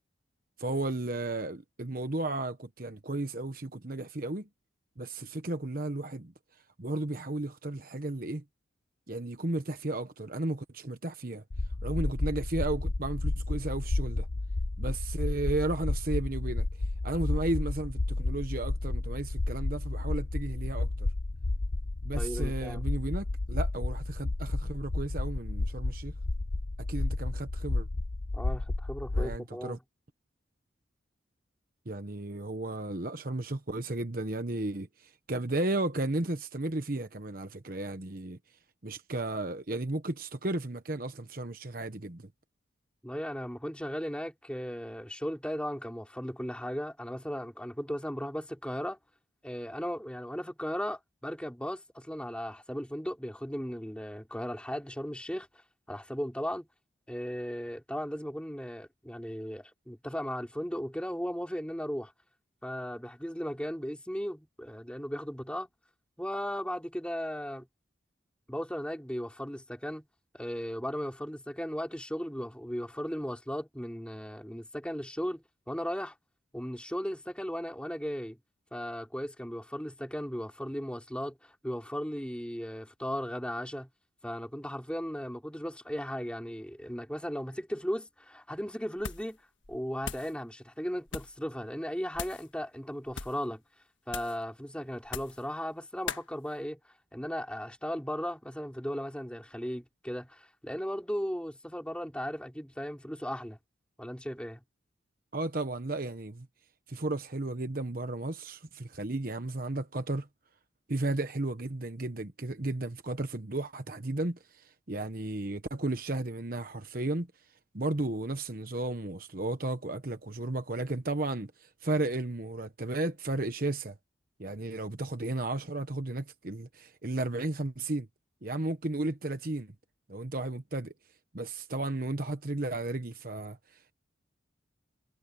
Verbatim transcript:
فهو ال- الموضوع كنت يعني كويس قوي فيه، كنت ناجح فيه قوي. بس الفكره كلها الواحد برضه بيحاول يختار الحاجه اللي ايه، يعني يكون مرتاح فيها اكتر. انا ما كنتش مرتاح فيها رغم اني كنت ناجح فيها قوي، كنت بعمل فلوس كويسه قوي في الشغل ده. بس آه، هي راحه نفسيه بيني وبينك. انا متميز مثلا في التكنولوجيا اكتر، متميز في الكلام ده، فبحاول اتجه ليها اكتر. طيب بس انت. آه، بيني وبينك لا، ورحت اخد اخد خبره كويسه قوي من شرم الشيخ. اكيد انت كمان خدت خبره. اه، انا خدت خبرة يعني كويسة انت طبعا. تعرف، يعني هو لا، شرم الشيخ كويسة جدا يعني كبداية، وكان انت تستمر فيها كمان على فكرة يعني. مش ك يعني ممكن تستقر في المكان اصلا في شرم الشيخ عادي جدا. والله انا لما كنت شغال هناك، آه، الشغل بتاعي طبعا كان موفر لي كل حاجه. انا مثلا انا كنت مثلا بروح بس القاهره. آه، انا يعني وانا في القاهره بركب باص اصلا على حساب الفندق، بياخدني من القاهره لحد شرم الشيخ على حسابهم طبعا. آه، طبعا لازم اكون آه، يعني متفق مع الفندق وكده، وهو موافق ان انا اروح. فبيحجز لي مكان باسمي، آه، لانه بياخد البطاقه. وبعد كده بوصل هناك بيوفر لي السكن. آه، وبعد ما يوفر لي السكن وقت الشغل بيوف- بيوفر لي المواصلات من آه، من السكن للشغل وانا رايح، ومن الشغل للسكن وانا وانا جاي. فكويس، كان بيوفر لي السكن، بيوفر لي مواصلات، بيوفر لي آه، فطار غدا عشاء. فانا كنت حرفيا ما كنتش بصرف اي حاجه. يعني انك مثلا لو مسكت فلوس هتمسك الفلوس دي وهتعينها، مش هتحتاج ان انت تصرفها، لان اي حاجه انت انت متوفره لك. ففلوسها كانت حلوه بصراحه. بس انا بفكر بقى ايه، ان انا اشتغل بره مثلا في دوله مثلا زي الخليج كده، لان برضو السفر بره انت عارف اكيد فاهم فلوسه احلى. ولا انت شايف ايه؟ اه طبعا، لا يعني في فرص حلوة جدا بره مصر في الخليج. يعني مثلا عندك قطر، في فنادق حلوة جدا جدا جدا في قطر، في الدوحة تحديدا. يعني تاكل الشهد منها حرفيا. برضو نفس النظام، مواصلاتك وأكلك وشربك، ولكن طبعا فرق المرتبات فرق شاسع. يعني لو بتاخد هنا عشرة هتاخد هناك ال ال أربعين خمسين، يا عم ممكن نقول ال تلاتين لو انت واحد مبتدئ. بس طبعا وانت حاطط رجل على رجل،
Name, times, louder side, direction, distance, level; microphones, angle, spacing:
voice 1, 0.6-4.5 5.0-6.3 6.8-8.4 9.1-11.4 11.8-14.3 14.8-21.1 22.0-26.2 26.8-27.9 29.1-29.8 31.9-38.4 38.8-42.3 105.3-106.5 106.9-110.3 110.9-117.3 117.7-124.0 124.4-128.1 128.4-129.7 130.1-130.9 131.3-133.9, right 2 dB, 45° right, 1.1 m, -34 dB
sound 1, 11.5-29.4, left 2 dB, 50° left, 0.7 m, -32 dB
voice 2, 22.2-22.8 28.3-29.8 43.0-49.0 49.4-55.6 55.9-56.7 57.1-62.1 62.6-65.7 66.2-67.7 68.5-70.1 70.3-76.2 76.5-78.4 78.7-83.9 84.2-89.4 89.7-93.6 94.1-96.8 97.1-103.6 104.0-104.6, equal, 5° left, 4.0 m, -36 dB
sound 2, 89.0-89.4 89.6-90.3 91.0-91.4 92.1-92.5 93.1-93.4 94.1-94.4 95.0-95.4 96.1-96.3, left 5 dB, 75° left, 1.5 m, -40 dB
head